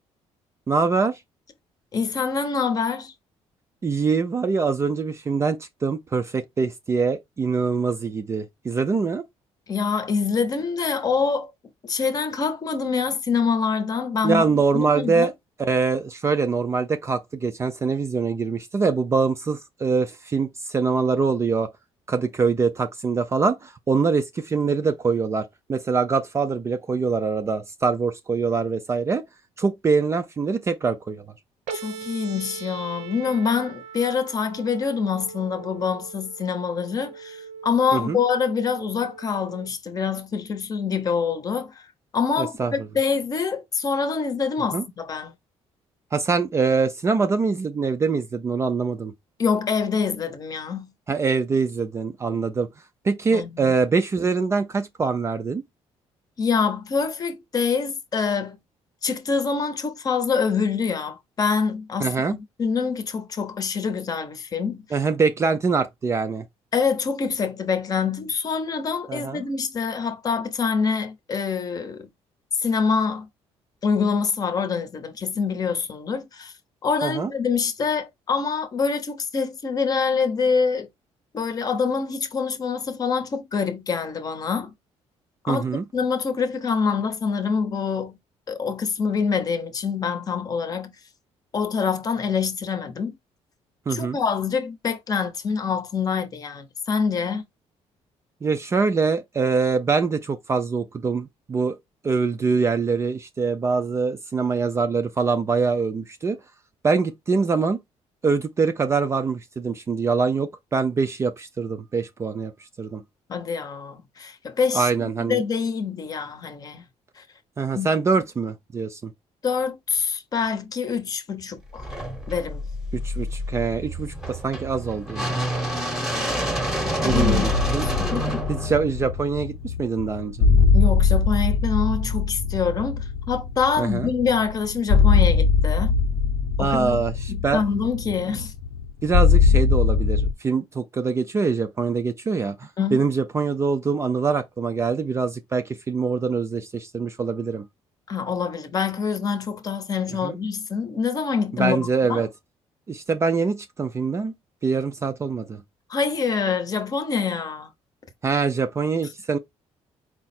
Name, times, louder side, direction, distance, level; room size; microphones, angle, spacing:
voice 1, 0.7-1.2 3.8-9.2 14.2-15.3 15.6-21.7 22.1-29.2 29.6-31.2 37.9-38.2 42.4-42.7 44.7-44.8 46.1-49.1 51.1-52.7 53.0-55.6 62.0-62.3 64.9-66.4 69.1-69.4 77.0-77.3 85.5-85.8 93.9-94.2 98.4-101.7 102.0-106.4 106.8-107.8 108.2-112.5 112.8-113.0 114.7-115.4 117.6-119.1 122.9-125.4 127.0-127.9 128.5-130.5 133.8-134.1 136.6-137.6 139.0-147.7 150.2-150.4 151.6-152.3 152.9-154.3 154.6-155.6 158.2-159.4, right 4 dB, 25° right, 0.4 m, -24 dB
voice 2, 1.9-3.1 9.7-11.5 11.8-14.4 14.7-15.3 31.8-41.9 42.1-45.3 49.4-50.9 53.3-53.7 56.4-58.6 59.0-64.8 66.7-72.1 72.5-73.3 73.8-76.5 76.8-80.9 81.3-84.7 85.4-85.6 85.9-88.2 88.5-90.9 91.5-93.1 93.9-97.4 113.3-116.9 117.2-117.3 117.7-117.9 119.4-121.9 122.3-122.6 126.1-126.5 126.8-128.4 130.7-136.0 136.6-137.0 137.3-138.5 142.8-143.0 148.1-152.3 155.9-157.7, left 5 dB, 35° left, 0.7 m, -25 dB
sound 1, 31.7-39.7, right 6 dB, 85° right, 1.0 m, -40 dB
thin metal sliding door close noslam, 121.7-129.8, equal, 5° right, 0.9 m, -29 dB
sound 2, 127.1-140.3, left 5 dB, 85° left, 0.7 m, -21 dB
4.7 x 2.0 x 4.2 m
cardioid pair, 160°, 11 cm